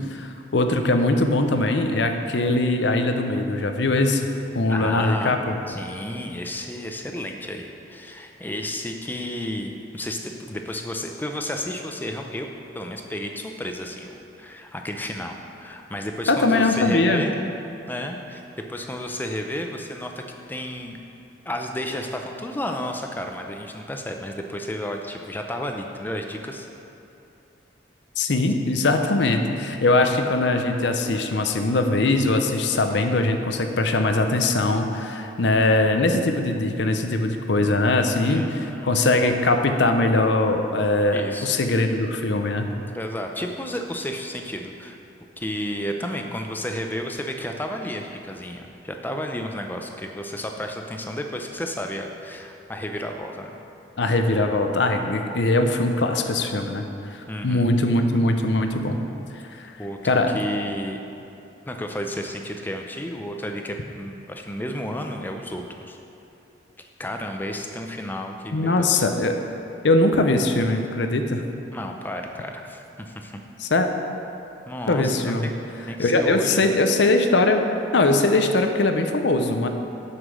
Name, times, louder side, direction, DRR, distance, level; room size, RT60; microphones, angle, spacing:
voice 1, 0.1-4.3 4.5-5.6 16.3-17.2 28.2-42.7 54.0-56.8 57.1-59.0 59.6-59.7 60.0-60.3 68.5-69.4 69.8-71.4 73.6-73.9 74.9-75.5 76.0-77.6 77.9-79.7, left 2 dB, 70° left, 6 dB, 0.6 m, -21 dB
voice 2, 4.7-12.5 12.7-17.4 17.9-18.4 18.7-21.0 21.5-26.7 38.2-39.0 41.1-41.5 42.9-45.0 45.4-53.5 57.3-57.7 59.8-61.0 61.7-66.0 66.8-69.0 71.7-73.4 74.7-75.5 75.8-76.6, left 1 dB, 10° left, 3 dB, 0.5 m, -32 dB
8.0 x 5.8 x 6.3 m, 2.8 s
head